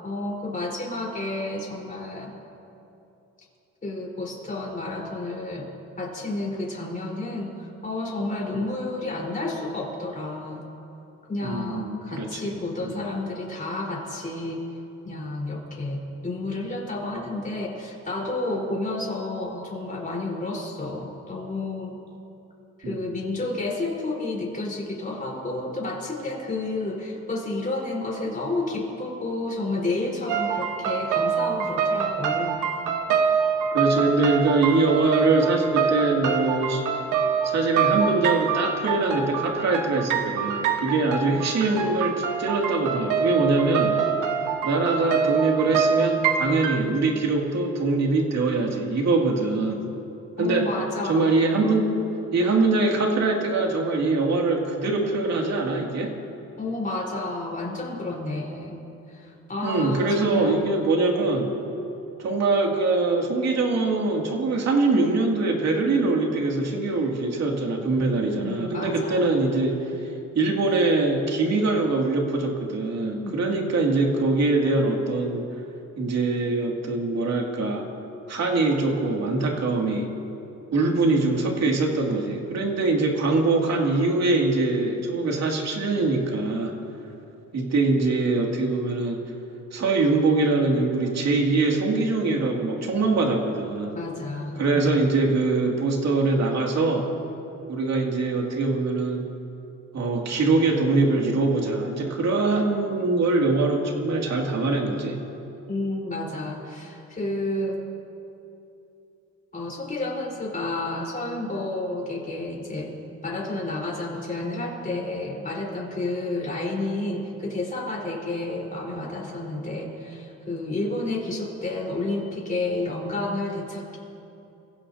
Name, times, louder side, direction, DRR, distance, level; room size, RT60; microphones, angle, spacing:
voice 1, 0.0-2.4 3.8-5.7 6.0-10.7 11.3-14.6 15.0-22.0 22.8-32.6 50.4-51.3 56.6-58.8 59.1-60.6 68.4-69.3 73.2-73.7 93.9-94.9 105.7-107.9 109.5-112.9 113.2-124.0, left 2 dB, 25° left, -3 dB, 4.3 m, -30 dB
voice 2, 11.4-12.5 12.8-13.0 22.8-23.1 33.7-36.8 37.4-44.0 44.6-49.8 50.4-50.7 51.1-51.9 52.3-56.1 59.6-61.5 62.2-69.8 70.3-75.5 76.0-77.8 78.3-80.1 80.7-86.7 87.5-89.2 89.7-93.9 94.6-97.1 97.7-99.3 99.9-105.2, right 3 dB, 60° right, 0 dB, 2.6 m, -23 dB
sound 1, 30.3-46.8, right 6 dB, 90° right, 1.4 m, -25 dB
26.0 x 16.0 x 2.8 m, 2.8 s
cardioid pair, 90°, 30 cm